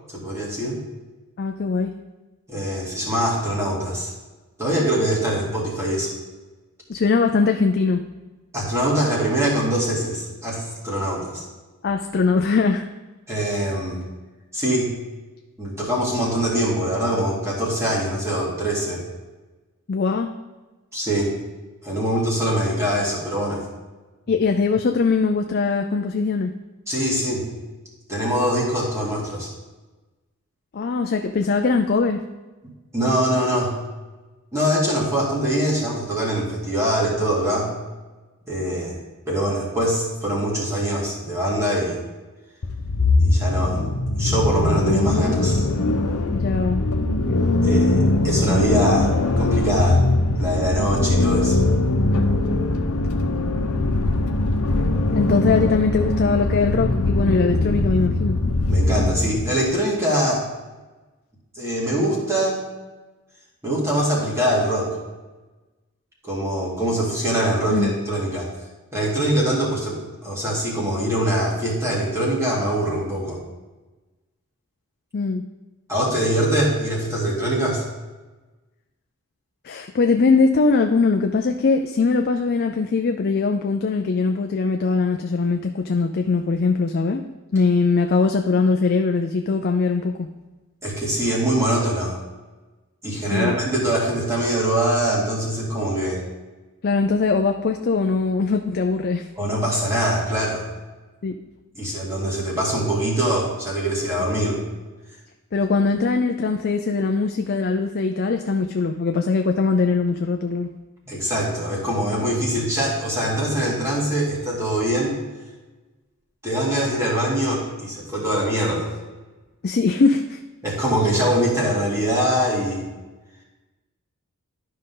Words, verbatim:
se podría decir. Ah, qué guay. Eh, se llamaba Astronautas. Todavía creo que debe estar en Spotify eso. Suena bastante argentino. Astronautas, la primera con dos S. Astronautas. Astronautas. Eh, sí, tocamos un montón de tiempo, la verdad, como catorce años, no sé, o trece. Buah. Sí, en un momento solo me dedicaba a eso, pero bueno. ¿Y, y hacéis vosotros mismos vuestras composiciones? Sí, sí, tenemos dos discos todos nuestros. Ah, o sea, que pensaba que eran covers. No, no, no. No, de hecho nos fue bastante bien, llegamos a tocar en festivales, todo acá. Eh, pero bueno, después fueron muchos años de banda y, y ya no, yo por lo menos no tenía más ganas. Ya. Eh, es una vida complicada, la de la noche y todo eso. Entonces a ti también te gustaba lo que es el rock y bueno, y la electrónica, me imagino. Me encanta, sí. La electrónica eh, me gusta. Me gusta más aplicada al rock, como cómo se fusiona el rock y la electrónica. La electrónica tanto, pues, o sea, así como ir a una fiesta electrónica me aburre un poco. Mm. ¿A vos te divierte ir a fiestas electrónicas? Pues depende, he estado en algunos. Lo que pasa es que sí me lo paso bien al principio, pero llega un punto en el que yo no puedo tirarme toda la noche solamente escuchando techno, por ejemplo, ¿sabes? Me, me acabo saturando el cerebro, necesito cambiar un poco. Es que sí, es muy monótono. Y generalmente toda la gente está medio drogada, entonces es como que... Claro, entonces o vas puesto o no, no te aburres. O no pasa nada, claro. Sí. Y si, donde se te pasa un poquito, ya te quieres ir a dormir. Pero cuando entras en el trance ese de la música, de las luces y tal, está muy chulo. Lo que pasa es que cuesta mantenerlo mucho rato, claro. Exacto, es como, es muy difícil. Ya, o sea, entras en el trance, está todo bien, te dan ganas de ir al baño y se fue toda la mierda. Sí. Es como que ya volviste a la realidad y...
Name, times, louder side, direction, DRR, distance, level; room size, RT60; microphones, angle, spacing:
voice 1, 0.1-0.8 2.5-4.1 4.6-6.1 8.5-11.4 13.3-14.0 14.5-14.9 15.6-19.0 20.9-21.3 21.8-23.6 26.9-27.5 28.1-29.5 32.9-33.7 34.5-37.7 38.5-39.0 39.3-42.0 43.2-43.9 44.2-45.7 47.6-50.0 50.3-51.6 58.7-60.5 61.6-62.6 63.6-65.0 66.2-68.5 68.9-73.4 75.9-77.8 90.8-92.2 93.0-96.2 99.4-100.7 101.8-104.6 111.1-115.2 116.4-118.9 120.6-122.8, right 1 dB, 15° right, -4 dB, 2.2 m, -23 dB
voice 2, 1.4-1.9 6.9-8.0 11.8-12.8 19.9-20.3 24.3-26.5 30.7-32.2 46.3-46.8 55.2-58.4 67.7-67.9 75.1-75.4 79.6-87.2 87.5-90.3 93.3-93.5 96.8-99.3 101.2-101.3 105.5-110.7 119.6-120.4, left 4 dB, 45° left, 4 dB, 0.4 m, -21 dB
sound 1, 42.6-59.5, left 2 dB, 85° left, 0.8 m, -21 dB
12.0 x 5.2 x 3.8 m, 1.2 s
head